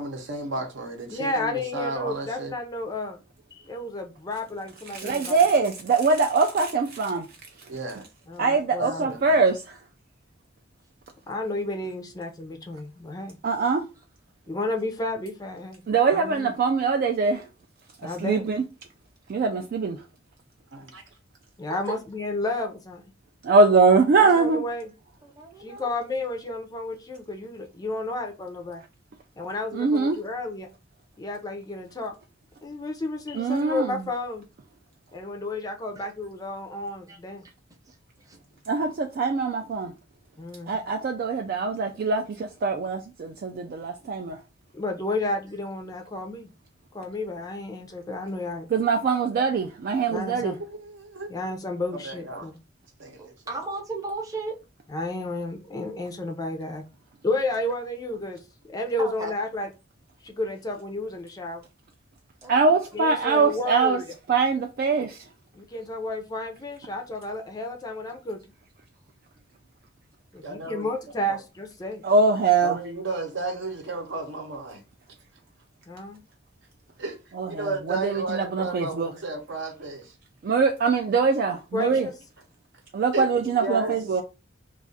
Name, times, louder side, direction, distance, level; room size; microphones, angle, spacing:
voice 1, 0.0-2.5 7.7-8.1 9.0-9.4 20.7-21.0 50.6-51.4 52.0-52.5 53.0-53.3 70.4-70.9 71.3-71.4 72.6-74.8 77.0-77.2 77.5-80.1 83.1-83.9, right 2 dB, 70° right, 0.8 m, -33 dB
voice 2, 1.1-3.2 3.5-5.4 8.3-9.1 11.3-13.4 14.5-15.8 16.1-16.5 18.0-18.4 21.6-23.0 24.2-24.9 25.6-28.8 29.4-30.7 31.2-32.2 32.6-34.5 35.1-37.5 40.4-40.8 44.7-46.5 46.9-48.7 50.1-50.6 51.3-52.6 54.9-56.8 57.2-59.7 60.2-61.6 62.9-64.0 65.5-68.4 70.3-72.0 75.9-76.2 81.7-82.1, left 2 dB, 20° left, 0.4 m, -32 dB
voice 3, 4.9-7.3 7.6-7.7 8.4-9.8 13.4-13.8 15.9-17.4 18.0-18.6 19.3-20.0 23.4-24.6 29.7-30.2 33.3-34.0 38.7-39.9 40.7-44.4 48.7-50.5 62.5-64.0 64.3-65.2 72.0-72.8 77.4-79.1 80.4-82.1 82.9-84.2, right 4 dB, 50° right, 0.3 m, -23 dB
voice 4, 25.2-26.1 37.1-37.2 37.8-38.6 53.2-54.6 59.0-59.3 62.4-62.6 63.0-63.3, right 3 dB, 20° right, 0.7 m, -36 dB
2.4 x 2.4 x 3.8 m
head